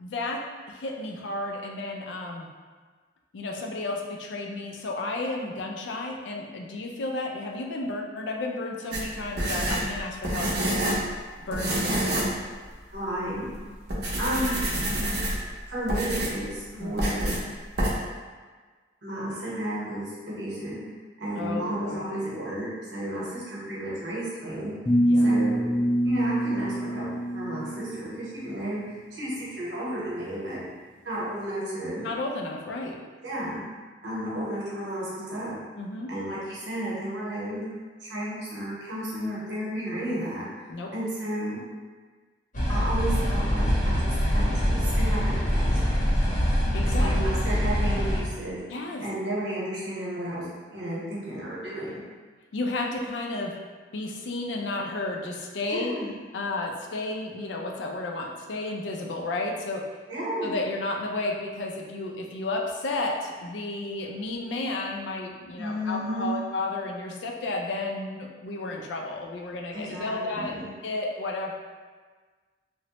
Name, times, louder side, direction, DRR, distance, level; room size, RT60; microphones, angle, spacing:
voice 1, 0.0-0.4 0.7-2.5 3.3-10.9 11.4-12.3 16.8-17.0 21.3-22.0 25.0-25.3 32.0-33.0 35.8-36.1 40.7-40.9 46.7-47.3 48.7-49.0 52.5-53.5 53.9-55.9 56.3-59.8 60.4-70.5 70.8-71.5, left 2 dB, 90° left, 1 dB, 0.4 m, -32 dB
sound 1, 8.9-11.1 11.5-12.4 12.7-12.8 13.4-13.6 13.9-15.5 15.9-16.4 17.0-17.4 17.8-17.9, right 1 dB, 65° right, 0.6 m, -27 dB
voice 2, 12.9-13.6 14.2-14.6 15.7-17.3 19.0-20.8 21.2-24.7 25.2-25.6 26.0-27.1 27.3-30.6 31.0-32.1 33.2-33.6 34.0-35.5 36.1-37.6 38.0-40.4 40.9-41.6 42.7-46.1 47.0-48.6 49.0-52.0 55.7-56.1 60.1-60.5 65.6-66.5 69.7-70.7, right 1 dB, 90° right, -7 dB, 0.9 m, -32 dB
sound 2, 24.9-28.0, right 1 dB, 15° left, 0.3 m, -24 dB
sound 3, 42.5-48.2, equal, 45° left, 0.7 m, -24 dB
3.0 x 2.0 x 2.8 m, 1.4 s
head